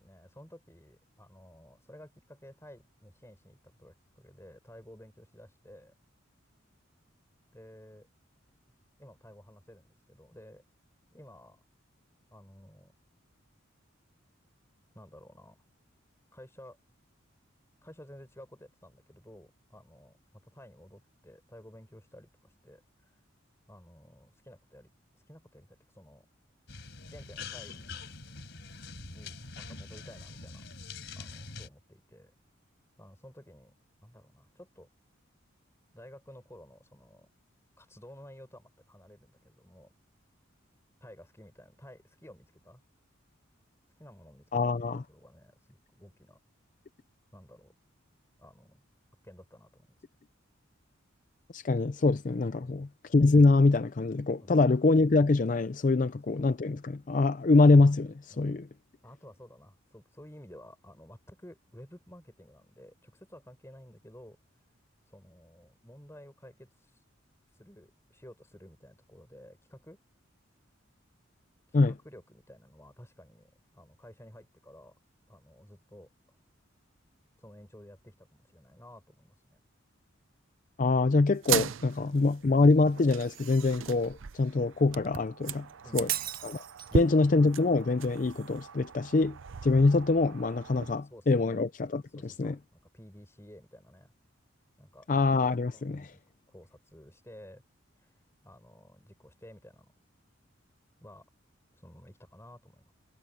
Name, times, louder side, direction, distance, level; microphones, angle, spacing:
voice 1, 0.0-5.9 7.5-8.1 9.0-10.6 11.1-11.6 12.3-12.9 14.9-15.6 16.3-16.8 17.8-23.2 23.7-24.9 25.1-26.3 27.1-28.1 29.1-30.6 31.1-32.3 33.0-33.7 34.0-34.9 35.9-37.3 37.8-39.9 41.0-42.8 44.0-44.7 45.1-46.4 47.3-47.7 48.4-48.8 49.2-50.0 52.5-52.9 54.4-54.7 56.4-56.5 58.3-58.6 59.0-64.4 65.1-67.0 67.5-70.0 71.8-74.9 75.3-76.4 77.4-79.6 82.0-82.2 85.8-86.3 86.9-87.2 91.1-91.7 92.1-94.1 94.8-95.1 95.7-96.2 96.5-97.6 97.9-98.2 98.4-99.9 101.0-101.2 101.7-102.9, equal, 15° left, 5.1 m, -53 dB
sound 1, 26.7-31.7, left 4 dB, 55° left, 4.3 m, -44 dB
voice 2, 44.5-45.0 51.5-58.7 71.7-71.9 80.8-85.7 85.9-86.1 86.4-86.6 86.9-89.4 89.6-92.5 95.1-96.1, left 3 dB, 40° left, 0.4 m, -24 dB
sound 2, 81.3-90.9, right 7 dB, 70° right, 0.5 m, -37 dB
Shatter, 86.1-87.1, right 12 dB, 45° right, 1.5 m, -35 dB
head